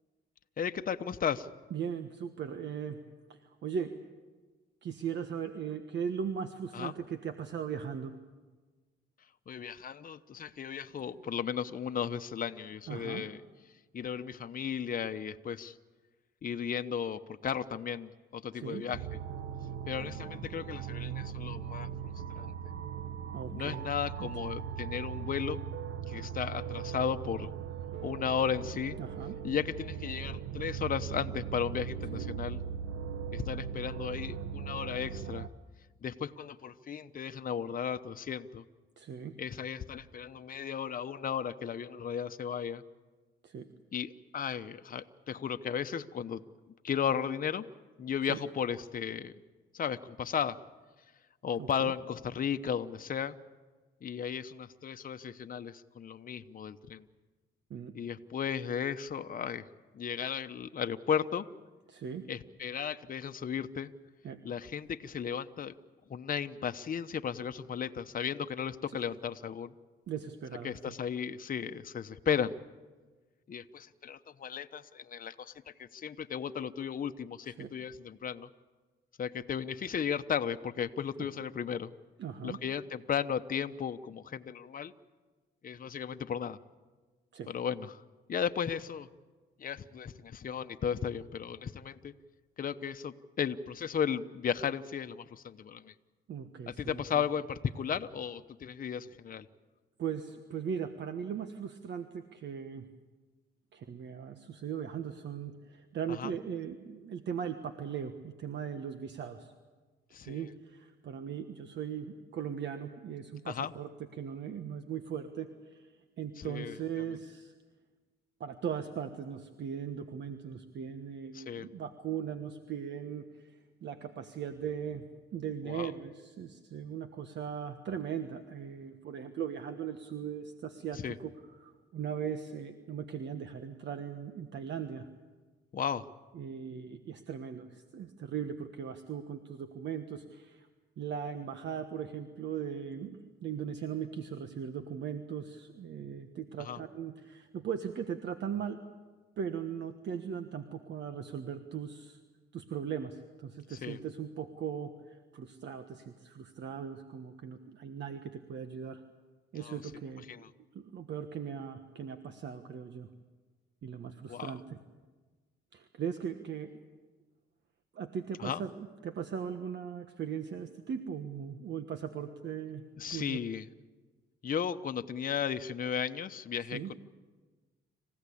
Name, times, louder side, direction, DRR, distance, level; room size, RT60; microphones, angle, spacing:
voice 1, 0.6-1.5 6.7-6.9 9.5-13.4 13.9-15.7 16.4-19.0 19.9-22.5 23.5-25.6 26.1-27.5 28.0-29.0 29.4-32.6 33.3-35.5 36.0-38.6 39.4-42.8 43.9-46.4 46.8-47.6 48.0-49.3 49.7-50.6 51.4-53.4 54.0-57.0 57.9-59.6 59.9-61.4 62.3-63.9 64.4-65.7 66.1-69.7 70.6-72.5 73.5-78.5 79.2-81.9 82.4-84.9 85.6-86.6 87.5-88.0 88.3-89.1 89.6-92.1 92.6-95.9 96.7-99.5 106.2-106.3 110.1-110.4 113.5-113.7 116.4-116.7 121.3-121.7 125.7-125.9 131.0-131.1 135.7-136.0 146.6-146.8 153.7-154.0 159.6-159.8 160.3-160.5 164.3-164.5 168.4-168.6 173.0-173.6 174.4-176.9, left 7 dB, 45° left, 9 dB, 1.0 m, -35 dB
voice 2, 1.7-3.0 3.3-3.9 4.8-8.1 12.9-13.3 18.5-18.8 23.3-23.8 24.2-24.5 29.0-29.4 32.1-32.3 39.0-39.3 43.4-43.7 48.3-48.4 51.6-51.9 57.7-57.9 61.9-62.2 64.2-64.4 70.1-71.0 77.4-77.7 81.2-81.3 82.2-82.6 87.3-87.5 96.3-97.2 100.0-102.8 103.7-109.5 110.1-117.5 118.4-125.0 125.3-131.3 131.6-135.1 136.3-140.7 141.0-148.8 149.4-152.2 152.5-159.0 159.5-160.3 160.7-163.1 163.8-164.8 165.7-166.8 167.9-172.8 173.1-173.4 176.7-176.9, right 8 dB, 65° right, 8 dB, 1.4 m, -39 dB
sound 1, 18.9-35.5, right 8 dB, 80° right, 1.1 m, -39 dB
27.0 x 16.0 x 8.6 m, 1.3 s
cardioid pair, 90°, 20 cm